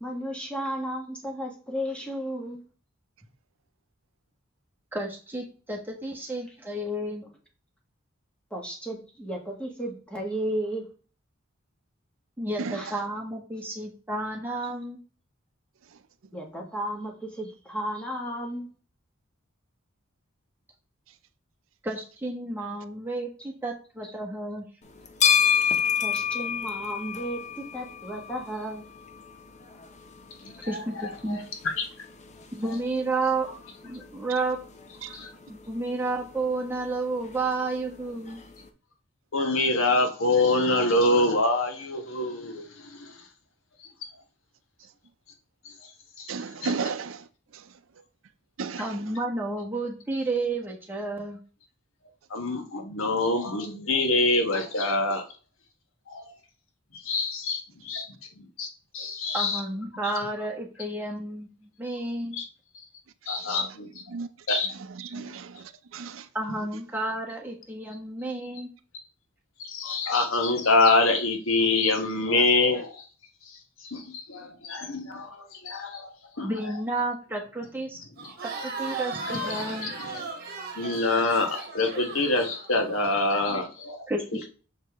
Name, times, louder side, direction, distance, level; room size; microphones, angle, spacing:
voice 1, 0.0-2.6 6.5-6.6 8.5-10.9 12.7-12.9 16.3-18.7 26.0-28.9, equal, 5° left, 1.9 m, -34 dB
voice 2, 4.9-7.3 12.4-15.0 21.8-24.7 30.7-31.4 32.5-33.5 33.8-34.6 35.5-38.4 48.8-51.4 59.3-62.4 66.3-68.7 76.4-78.0 78.4-79.9 84.1-84.5, right 2 dB, 10° right, 1.6 m, -31 dB
sound 1, 24.8-38.7, left 7 dB, 35° left, 0.8 m, -31 dB
voice 3, 30.4-30.8 31.3-31.4 35.1-35.3 39.3-43.1 45.6-45.7 46.2-46.3 52.3-55.2 56.1-56.2 56.9-58.0 58.4-58.7 58.9-59.6 62.3-62.4 63.3-63.9 64.5-64.7 65.1-65.3 69.6-73.0 73.4-76.1 76.4-76.5 78.2-78.3 79.2-80.2 80.7-84.1, left 2 dB, 80° left, 1.4 m, -25 dB
voice 4, 46.3-47.3 47.5-47.7 48.6-49.1 63.4-63.8 64.1-64.3 64.7-66.3, right 5 dB, 70° right, 0.5 m, -35 dB
Crowd, 78.2-83.1, right 3 dB, 50° right, 1.4 m, -36 dB
6.5 x 4.7 x 3.6 m
head